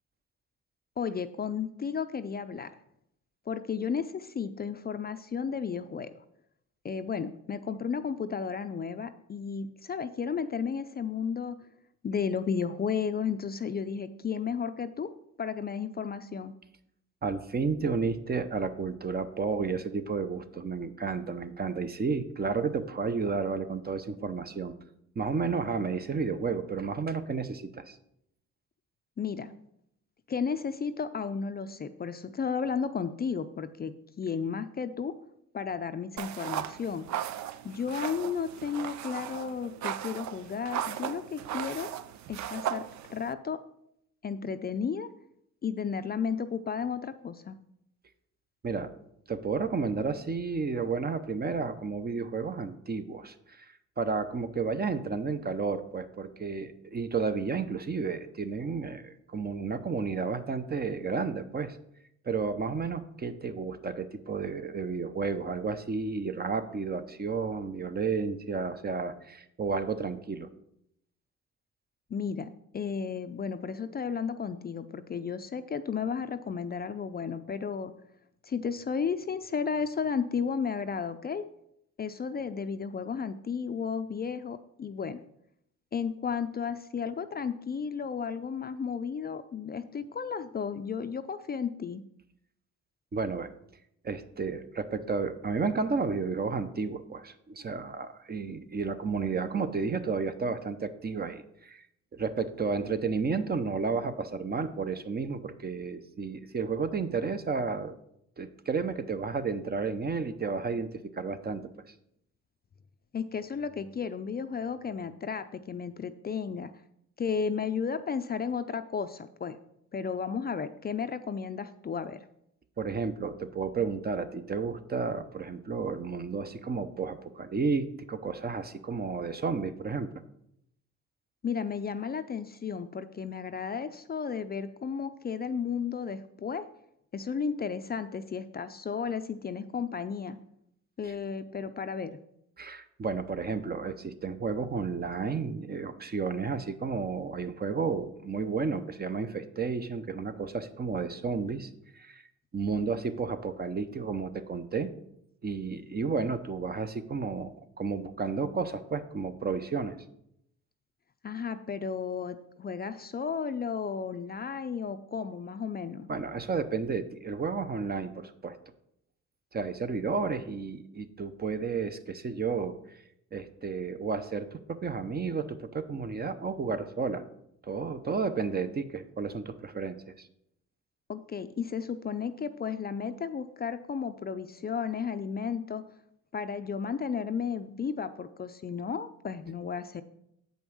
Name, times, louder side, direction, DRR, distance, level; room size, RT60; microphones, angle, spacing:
voice 1, 1.0-2.7 3.5-6.1 6.8-11.6 12.0-15.1 15.4-16.5 29.2-29.5 30.3-35.1 35.5-37.1 37.6-41.9 42.3-43.6 44.2-45.1 45.6-47.6 72.1-77.9 78.4-81.4 82.0-85.2 85.9-92.0 113.1-116.7 117.2-119.6 119.9-122.2 131.4-136.6 137.1-140.4 141.0-142.2 161.2-166.1 181.1-185.8 186.3-190.0, left 6 dB, 30° left, 11 dB, 0.5 m, -33 dB
voice 2, 17.2-24.7 25.2-28.0 48.6-48.9 49.3-53.7 54.0-61.8 62.2-70.5 93.1-93.5 94.0-101.8 102.1-107.9 108.4-111.7 122.8-130.1 141.0-141.1 142.6-151.7 151.9-152.2 152.5-154.9 155.4-157.5 157.8-159.9 166.1-168.6 169.5-172.8 173.3-177.2 177.6-180.3, right 5 dB, 30° right, 11 dB, 0.7 m, -32 dB
sound 1, 36.2-43.3, right 11 dB, 65° right, 0.5 m, -37 dB
7.8 x 5.4 x 6.2 m, 0.75 s
cardioid pair, 90°, 30 cm